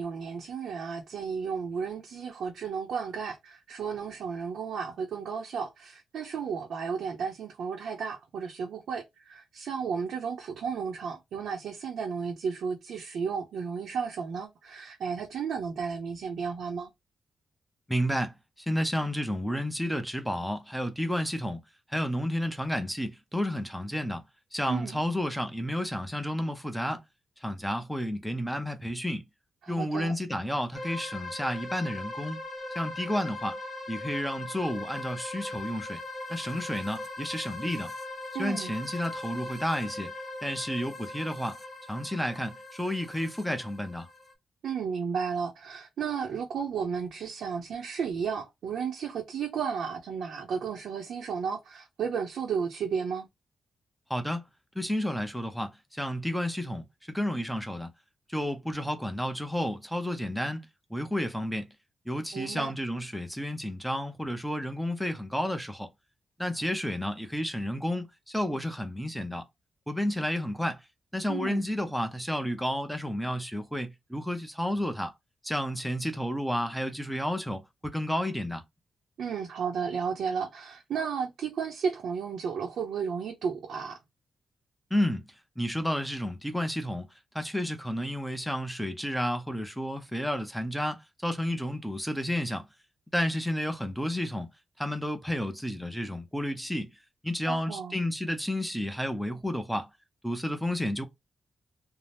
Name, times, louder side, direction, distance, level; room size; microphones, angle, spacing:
voice 1, 0.0-16.9 24.7-25.0 29.6-30.1 38.3-38.8 44.6-53.3 62.3-62.7 71.3-71.7 79.2-84.0 97.5-98.0, right 6 dB, 85° right, 0.6 m, -33 dB
voice 2, 17.9-21.6 21.9-24.2 24.5-27.0 27.4-29.2 29.7-32.4 32.7-33.6 33.9-36.0 36.3-37.9 38.4-40.1 40.4-41.6 41.9-44.1 54.1-54.4 54.7-57.9 58.3-60.6 60.9-61.7 62.1-65.9 66.4-69.4 69.9-70.8 71.1-75.1 75.4-78.6 84.9-85.2 85.6-87.1 87.3-92.7 93.1-94.5 94.8-96.9 97.2-99.9 100.2-101.0, equal, ahead, 0.5 m, -31 dB
sound 1, 30.7-44.3, left 2 dB, 20° left, 0.8 m, -40 dB
2.7 x 2.0 x 3.2 m
wide cardioid pair, 135°, 0 cm